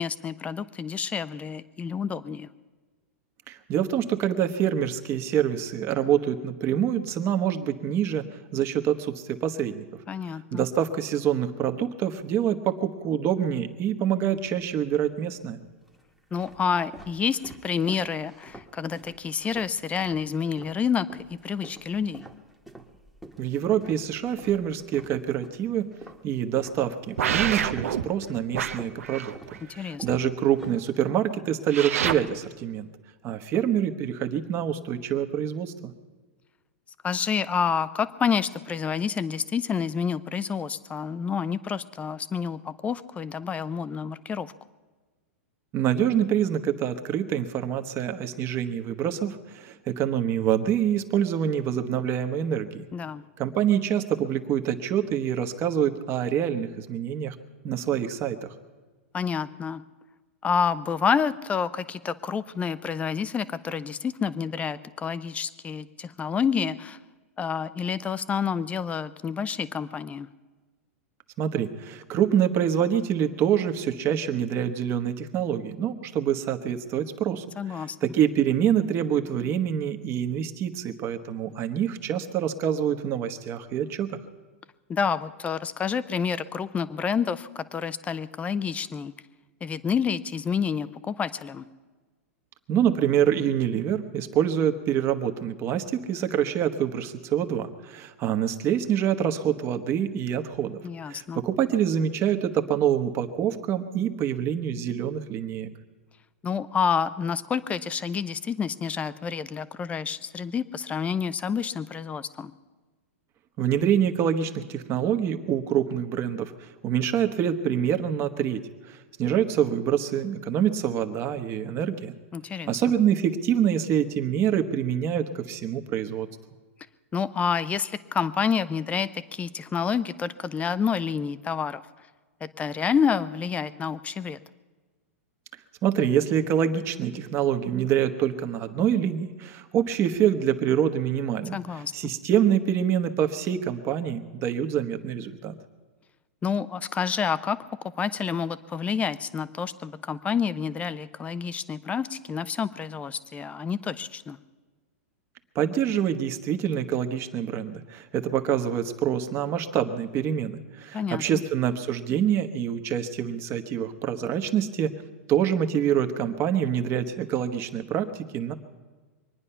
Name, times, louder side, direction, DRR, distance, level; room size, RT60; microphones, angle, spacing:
voice 1, 0.0-2.5 10.1-10.7 16.3-22.2 29.7-30.1 37.0-44.5 52.9-53.2 59.1-59.8 60.4-67.0 67.4-70.3 77.6-78.0 84.9-89.1 89.6-91.7 100.8-101.4 106.4-112.5 122.3-122.8 127.1-131.8 132.4-134.4 141.5-142.1 146.4-147.6 148.0-154.4 160.9-161.2, left 6 dB, 20° left, 15 dB, 0.6 m, -28 dB
voice 2, 3.5-8.2 8.5-9.8 10.5-15.6 23.4-25.9 26.2-29.3 29.7-32.9 33.2-35.9 45.7-52.8 53.4-57.4 57.6-58.5 71.4-84.2 92.7-100.8 101.1-105.7 113.6-122.1 122.7-126.3 135.8-141.6 141.9-145.5 155.5-164.9 165.3-168.5, right 9 dB, 35° right, 7 dB, 1.2 m, -26 dB
sound 1, 14.4-15.0 15.7-20.8 21.1-27.4 27.7-31.4, right 1 dB, ahead, 1.3 m, -47 dB
sound 2, 27.2-28.0 28.5-29.6 31.7-32.1, right 9 dB, 80° right, 0.9 m, -27 dB
24.5 x 9.7 x 5.7 m, 1.4 s
hypercardioid pair, 120°, 8 cm